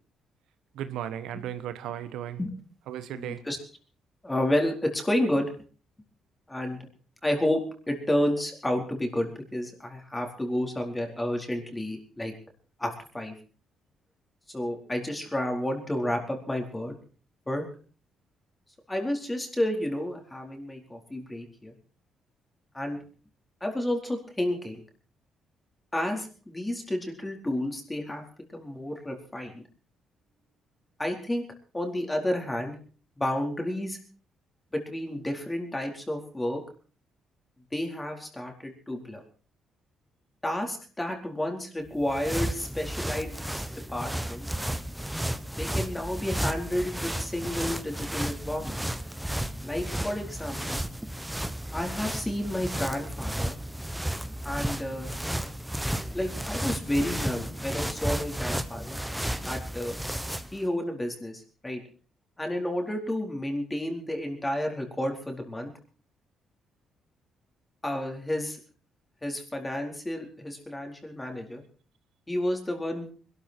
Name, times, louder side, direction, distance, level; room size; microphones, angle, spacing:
voice 1, 0.7-2.4 2.9-3.4, right 10 dB, 85° right, 1.2 m, -35 dB
voice 2, 3.1-3.6 4.2-5.5 6.5-6.9 7.2-7.6 7.9-12.3 12.8-13.3 14.5-16.9 17.5-17.7 18.9-21.7 22.7-23.0 23.6-24.8 25.9-28.2 28.5-29.6 31.0-31.4 31.7-32.8 33.2-34.0 34.7-36.6 37.7-39.2 40.4-44.5 45.6-48.8 49.6-50.8 51.7-53.6 54.4-55.1 56.1-59.0 59.5-60.0 60.5-61.8 62.4-65.7 67.8-68.6 69.2-71.6 72.3-73.1, left 1 dB, 15° left, 4.2 m, -31 dB
sound 1, 41.9-60.6, right 1 dB, 5° right, 1.1 m, -33 dB
21.5 x 12.5 x 4.5 m
cardioid pair, 90°, 0 cm